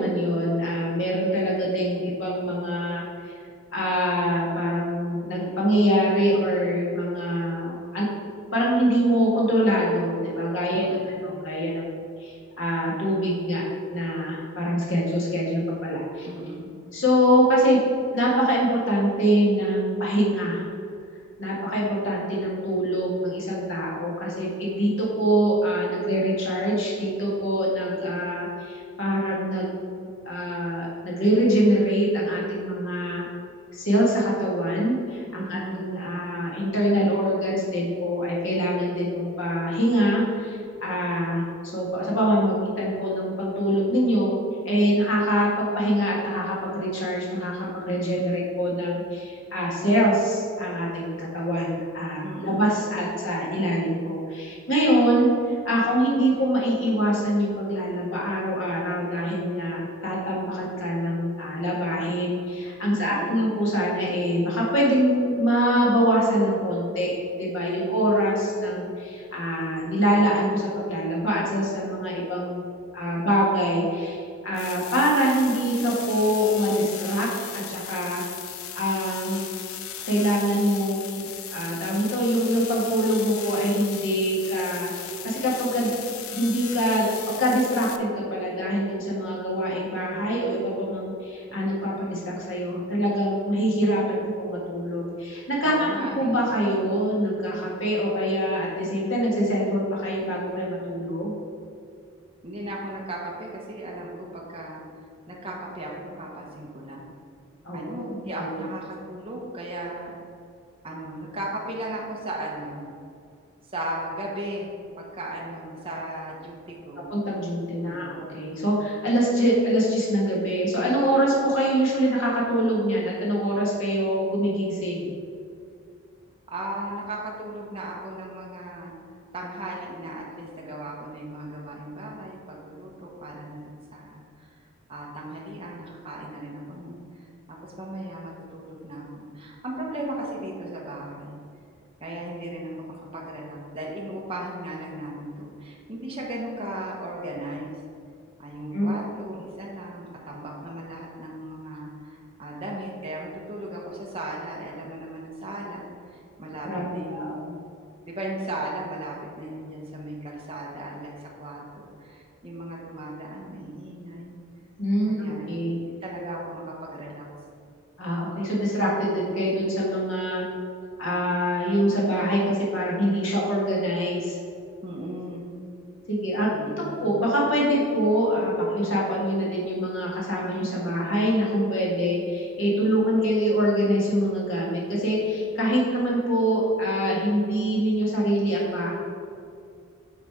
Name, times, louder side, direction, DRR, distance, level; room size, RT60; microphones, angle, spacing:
voice 1, 0.0-3.3 3.7-8.1 8.5-11.0 11.2-13.6 13.9-16.3 16.9-17.8 18.1-20.7 21.4-29.8 30.3-33.3 33.7-44.4 44.7-72.6 72.9-78.2 78.7-79.4 80.1-85.9 86.3-95.7 96.1-101.3 107.6-107.8 108.5-108.6 117.1-125.1 148.7-148.9 156.6-157.5 164.8-165.8 168.0-170.4 171.0-174.4 176.1-176.5 177.0-188.9, equal, 65° left, -4 dB, 1.8 m, -24 dB
voice 2, 10.7-11.2 16.2-16.7 35.4-35.9 52.2-52.7 63.0-63.4 95.6-96.4 102.4-104.8 105.3-107.0 107.7-110.2 110.8-112.8 113.7-117.1 117.8-118.2 126.5-128.9 129.3-134.6 134.9-141.4 142.0-147.7 148.4-157.4 158.1-164.3 165.1-167.3 174.8-175.5 176.5-177.1, right 1 dB, 25° right, -3 dB, 1.2 m, -36 dB
sound 1, 74.5-88.0, left 10 dB, 90° left, 0.5 m, -37 dB
8.1 x 4.2 x 4.7 m, 2.3 s
head